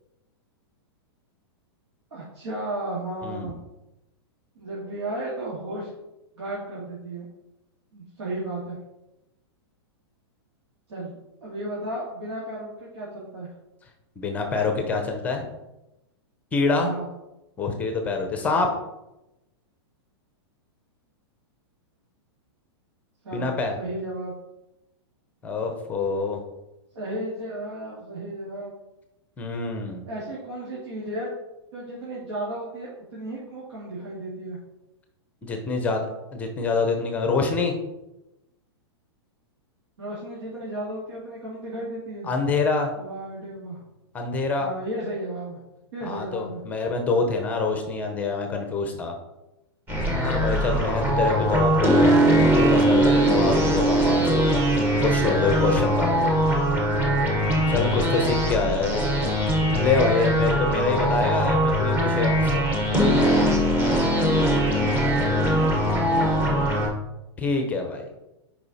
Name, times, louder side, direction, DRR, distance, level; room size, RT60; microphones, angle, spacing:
voice 1, 2.1-3.6 4.6-5.9 6.4-7.3 7.9-8.8 10.9-13.5 16.8-17.1 23.2-23.5 23.8-24.3 26.9-28.7 30.1-31.3 31.7-34.6 40.0-42.3 43.0-43.8 44.6-45.6 45.9-46.6 58.6-58.9 65.4-66.7, right 1 dB, 80° right, -6 dB, 2.3 m, -34 dB
voice 2, 14.2-15.5 16.5-16.9 17.6-18.7 23.3-23.8 25.4-26.4 29.4-30.1 35.4-36.1 36.3-37.7 42.2-42.9 44.1-44.7 46.0-49.1 50.0-52.2 52.5-54.6 55.0-56.1 57.5-59.1 59.7-62.7 67.4-68.1, left 4 dB, 10° left, 4 dB, 0.6 m, -26 dB
sound 1, 49.9-66.9, equal, 15° right, 1.1 m, -21 dB
6.7 x 5.0 x 4.1 m, 0.96 s
supercardioid pair, 170°, 14 cm